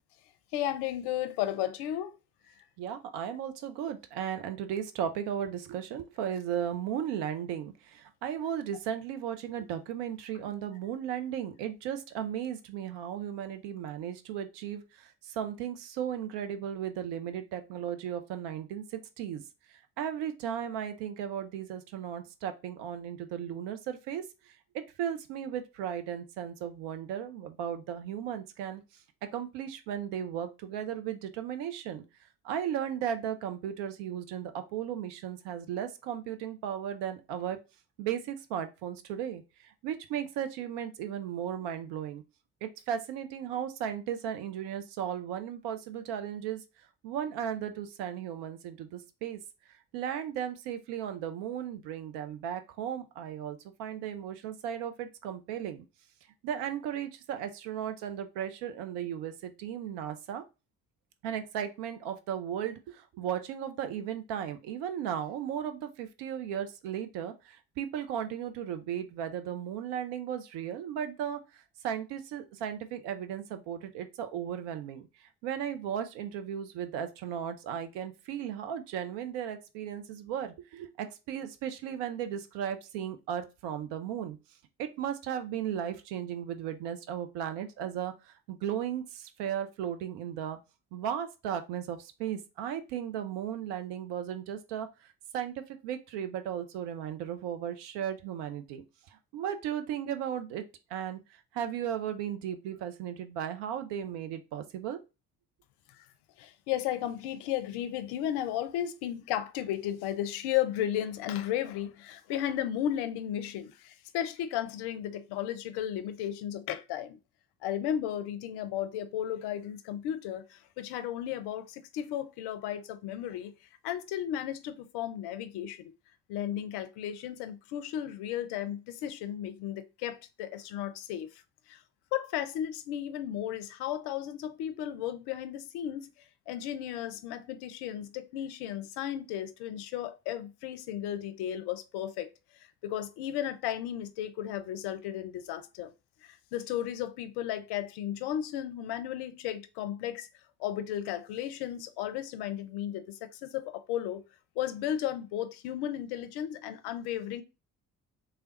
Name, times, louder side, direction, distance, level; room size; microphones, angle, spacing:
voice 1, 0.5-2.2 106.4-117.2 117.6-123.5 123.8-125.9 126.3-131.4 131.7-131.8 132.1-136.1 136.5-142.3 142.8-145.9 146.5-150.3 150.6-154.2 154.6-157.4, left 11 dB, 55° left, 0.5 m, -34 dB
voice 2, 2.8-19.4 19.7-24.6 25.0-28.8 29.3-32.0 32.4-37.6 38.0-42.2 42.6-46.6 47.0-49.4 49.9-55.8 56.4-60.4 61.2-84.4 84.8-90.6 90.9-100.6 100.9-101.2 101.5-105.0, right 9 dB, 60° right, 0.6 m, -36 dB
3.3 x 2.3 x 3.8 m
figure-of-eight pair, 45°, 47 cm